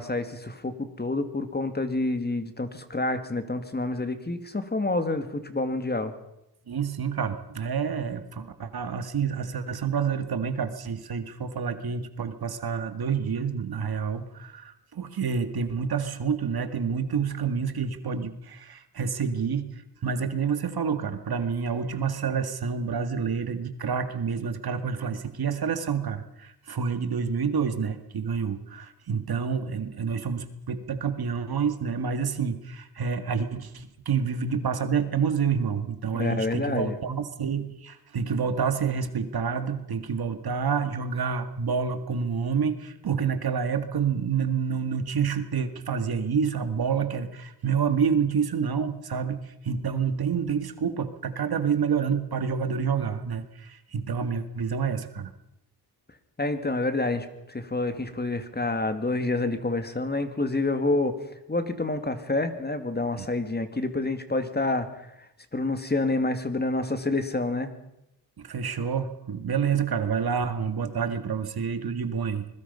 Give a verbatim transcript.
passar esse sufoco todo por conta de, de, de tantos craques, né? Tantos nomes ali que, que são famosos, né, do futebol mundial. Sim, sim, cara. É, a- assim, a seleção brasileira também, cara, se, se a gente for falar aqui, a gente pode passar dois dias, na real, porque tem muito assunto, né? Tem muitos caminhos que a gente pode resseguir, mas é que nem você falou, cara. Pra mim, a última seleção brasileira de craque mesmo, mas o cara pode falar, isso aqui é a seleção, cara. Foi a de dois mil e dois, né? Que ganhou. Então, é- é- nós somos pentacampeões, né? Mas assim, é, a gente, quem vive de passado é, é museu, irmão. Então a É gente tem que verdade. voltar a ser, tem que voltar a ser respeitado, tem que voltar a jogar bola como homem, porque naquela época n- n- não tinha chuteiro que fazia isso, a bola que era, meu amigo, não tinha isso não, sabe? Então não tem, não tem desculpa, tá cada vez melhorando para os jogadores jogar, né? Então a minha visão é essa, cara. É, então, é verdade. Você falou que a gente poderia ficar dois dias ali conversando, né? Inclusive, eu vou, vou aqui tomar um café, né? Vou dar uma saidinha aqui, depois a gente pode estar se pronunciando aí mais sobre a nossa seleção, né? Fechou? Beleza, cara, vai lá, uma boa tarde aí pra você e tudo de bom aí.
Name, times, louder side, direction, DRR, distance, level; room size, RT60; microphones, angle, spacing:
voice 1, 0.0-6.1 36.1-37.0 56.4-61.2 61.5-67.7, left 2 dB, 25° left, 9 dB, 2.2 m, -28 dB
voice 2, 6.7-55.3 63.2-63.3 68.4-72.5, right 6 dB, 60° right, 9 dB, 2.0 m, -28 dB
26.0 x 21.0 x 5.5 m, 0.83 s
cardioid pair, 90°, 41 cm